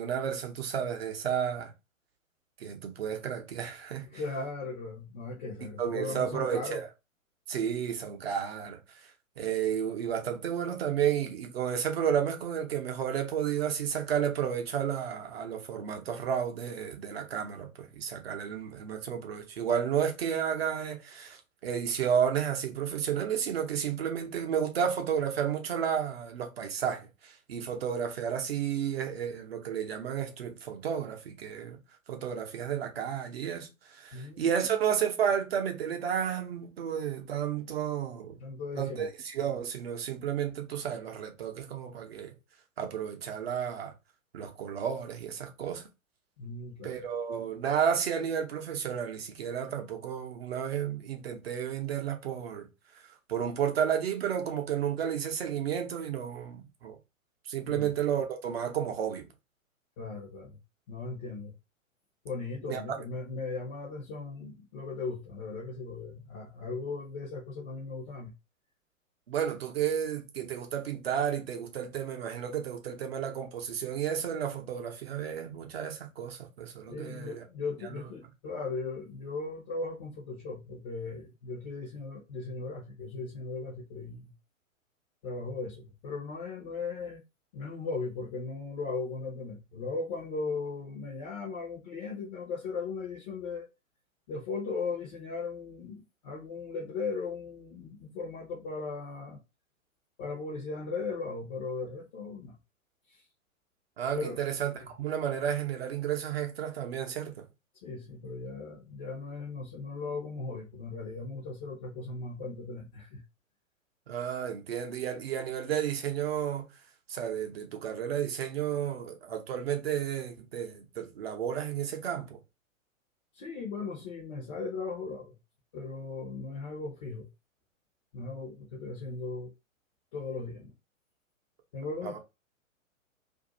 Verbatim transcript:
Una versión, tú sabes, de esa que tú puedes craquear Claro, claro. No, es que y con eso eso son caros. aprovechar. Sí, son caros. Eh, y, y bastante buenos también. Y, y con ese programa es con el que mejor he podido así sacarle provecho a, la, a los formatos RAW de, de la cámara, pues, y sacarle el, el máximo provecho. Igual no es que haga eh, ediciones así profesionales, sino que simplemente me gusta fotografiar mucho la- los paisajes y fotografiar así eh, eh, lo que le llaman street photography, que es fotografías de la calle y eso. Y a Mm, eso no hace falta meterle tanto, de- tanto, tanto tanta edición. edición, sino simplemente tú sabes, los retoques como para que aprovechar la- los colores y esas cosas. Mm, claro. Pero nada así a nivel profesional, ni siquiera tampoco una vez intenté venderlas por, por un portal allí, pero como que nunca le hice seguimiento y no, no, Mm, simplemente lo, lo tomaba como hobby. claro, claro. No entiendo. Y Bonito, me, aparte, me- me llama la atención lo que te gusta, de verdad que sí, porque a- algo de esas cosas también me gustan a mí. bueno, tú que, que te gusta pintar y te gusta el tema, imagino que te gusta el tema de la composición y eso en la fotografía ves muchas de esas cosas, pues eso es lo Sí, yo, que yo, ya yo no. estoy, claro, yo, yo trabajo con Photoshop porque yo estoy diseño, diseño gráfico, yo soy diseñador gráfico y trabajo de eso. Pero no es, no es, no es un hobby porque no lo hago constantemente. Lo hago cuando me llama algún cliente y tengo que hacer alguna edición de, de fotos o diseñar un, algún letrero, un, un formato para, para publicidad en redes, lo hago, pero de resto no. Ah, qué Pero interesante, es como una manera de generar ingresos extras también, ¿cierto? sí, sí, pero ya, ya no, es, no, sé, no lo hago como hobby, porque en realidad me gusta hacer otras cosas más para entretener. Ah, entiendo. Y a, y a nivel de diseño, o sea, de, de tu carrera de diseño, actualmente te, te laboras en ese campo. Sí, bueno, si me sale trabajo lo hago, pero no es algo fijo, no es algo que estoy haciendo todos los días. ¿No? Tengo algunos, Ah,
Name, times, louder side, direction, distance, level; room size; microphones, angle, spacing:
voice 1, 0.0-1.7 2.6-4.1 5.8-6.9 7.5-9.1 9.4-31.8 32.1-38.4 38.7-42.3 42.8-43.9 44.3-45.9 46.8-52.7 53.0-57.0 57.5-59.3 62.6-63.0 69.3-77.4 77.8-78.0 104.0-107.4 114.1-116.7 117.1-122.4 132.0-132.2, right 8 dB, 45° right, 0.8 m, -32 dB
voice 2, 4.1-6.8 34.1-34.8 38.4-39.0 46.4-47.0 57.7-57.9 60.0-60.6 60.9-61.5 62.2-68.3 76.9-84.3 85.2-87.2 87.5-93.7 94.3-99.4 100.2-102.5 103.1-103.2 104.1-104.4 107.8-113.2 123.3-125.3 125.7-127.3 128.1-129.5 130.1-130.7 131.7-132.2, left 4 dB, 30° left, 0.8 m, -37 dB
2.6 x 2.4 x 3.9 m
figure-of-eight pair, 115°, 41 cm